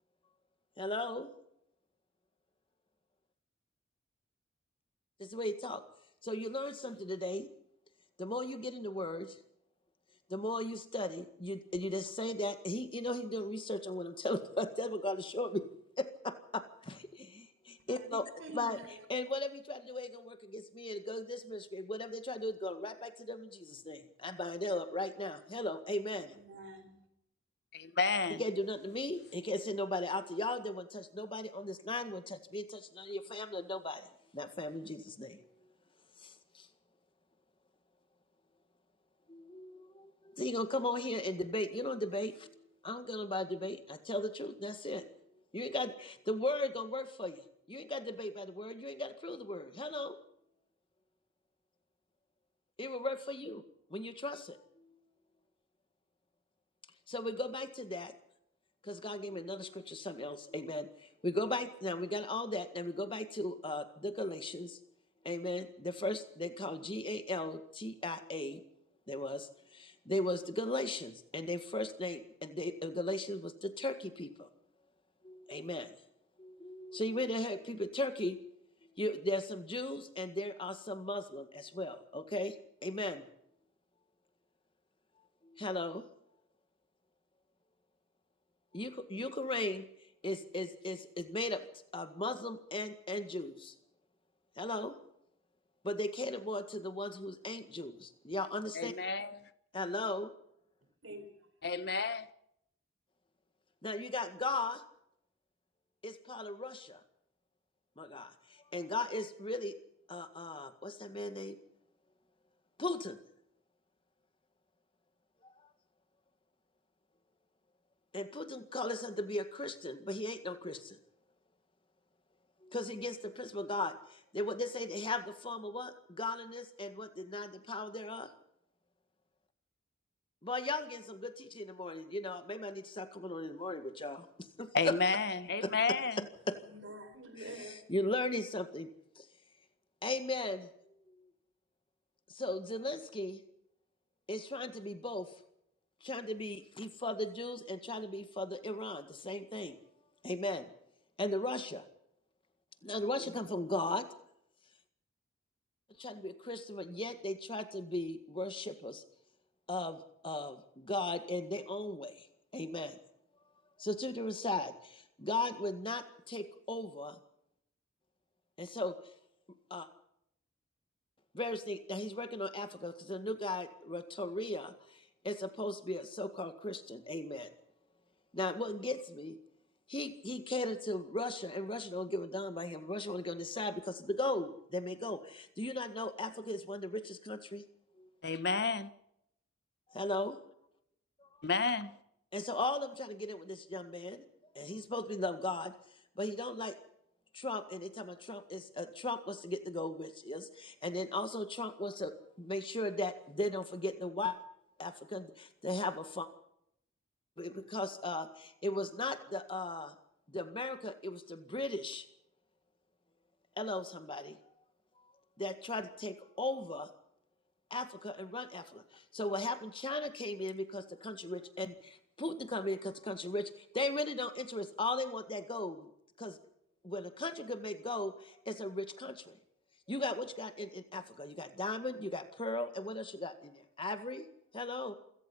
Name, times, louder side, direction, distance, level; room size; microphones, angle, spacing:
voice 1, 0.8-1.3 5.3-5.8 6.2-7.5 8.2-9.4 10.3-15.6 16.0-18.8 19.1-26.3 28.3-34.1 34.3-35.4 36.2-36.7 39.3-45.1 45.5-47.4 47.7-50.2 52.8-53.6 53.9-55.0 57.1-58.1 58.8-64.8 65.2-68.6 69.1-74.5 75.2-75.9 76.4-78.4 78.9-82.6 82.8-83.2 85.4-86.0 88.7-89.9 90.2-91.6 91.9-93.7 94.6-95.0 95.8-98.9 99.7-100.3 103.8-104.8 106.0-107.0 108.0-109.7 110.1-111.6 112.8-113.2 115.4-115.5 118.1-121.0 122.6-128.3 130.4-134.9 135.6-135.7 136.5-136.6 137.4-138.9 139.2-139.3 140.0-140.7 142.3-143.4 144.3-145.3 146.0-149.8 150.2-150.7 151.2-151.8 152.8-154.1 156.0-159.0 159.7-162.3 162.5-163.0 163.8-167.2 168.6-169.0 169.7-169.9 171.3-177.5 178.3-179.4 179.9-187.6 188.0-188.1 189.9-190.4 192.3-194.2 194.6-195.7 196.2-196.8 197.3-204.4 204.8-206.3 207.4-209.9 210.3-212.1 213.6-214.4 215.4-216.9 217.7-225.9 226.2-226.4 226.8-229.4 229.9-234.3 234.5-234.9, left 2 dB, 25° left, 1.9 m, -37 dB
voice 2, 17.9-19.1 26.1-27.0 101.0-101.3 136.7-137.8, right 1 dB, 80° right, 4.7 m, -48 dB
voice 3, 27.7-28.4 98.7-99.4 101.6-102.2 134.7-136.2 188.2-188.9 191.4-191.9, left 4 dB, 55° left, 1.2 m, -31 dB
27.5 x 17.0 x 5.6 m
head